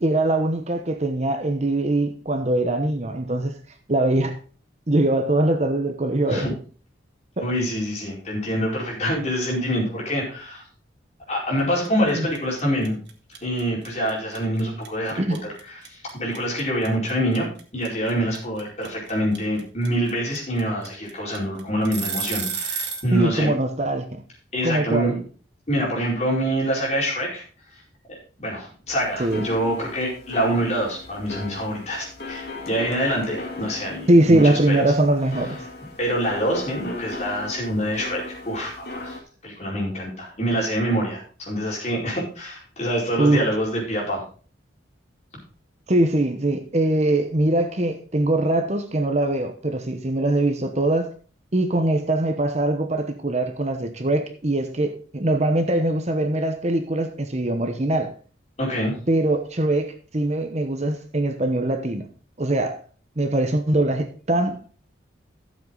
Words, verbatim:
era la única que tenía en D V D cuando era niño, entonces la veía. Llegaba todas las tardes del colegio a verla. Uy, sí, sí, sí, te entiendo perfectamente ese sentimiento, porque a- a- me pasa con varias películas también, y pues ya, ya saliéndonos un poco de Harry Potter, películas que yo veía mucho de niño, y al día de hoy me las puedo ver perfectamente mil veces y me van a seguir causando como la misma emoción. No Sí, como sé, nostalgia. ¿Como cuál? exactamente. Mira, por ejemplo, a mí la saga de Shrek, eh, bueno, saga, Sí. yo creo que la uno y la dos para mí son mis favoritas. De ahí en adelante, no sé, hay Sí, sí, las muchos primeras son peros. las mejores. Pero la dos, ¿eh? Lo que es la segunda de Shrek, uff, película me encanta. Y me la sé de memoria. Son de esas que te sabes todos los Uf. diálogos de pi a pa. Sí, sí, sí. Eh, mira que tengo ratos que no la veo, pero sí, sí me las he visto todas. Y con estas me pasa algo particular con las de Shrek, y es que normalmente a mí me gusta verme las películas en su idioma original, Ok, pero Shrek sí me, me gusta es en español latino. O sea, me parece un doblaje tan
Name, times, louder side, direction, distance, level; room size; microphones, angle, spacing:
voice 1, 0.0-3.5 3.9-4.3 4.9-6.5 7.4-7.5 12.1-12.3 12.6-12.7 15.2-15.4 23.1-24.2 24.6-25.2 29.2-29.4 34.1-35.5 43.2-43.4 45.9-51.1 51.5-58.1 59.1-62.1 62.4-62.8 63.2-64.7, right 1 dB, 35° right, 0.9 m, -22 dB
voice 2, 7.4-10.6 11.3-13.0 13.4-15.4 15.6-17.5 17.7-23.5 24.5-25.2 25.7-27.4 28.1-34.8 36.0-44.2 58.6-59.0, equal, 35° left, 4.7 m, -26 dB
sound 1, 11.8-12.1 12.3-23.1, right 6 dB, 65° right, 1.8 m, -31 dB
sound 2, 28.9-39.2, left 2 dB, 55° left, 2.2 m, -37 dB
13.0 x 7.5 x 3.9 m
head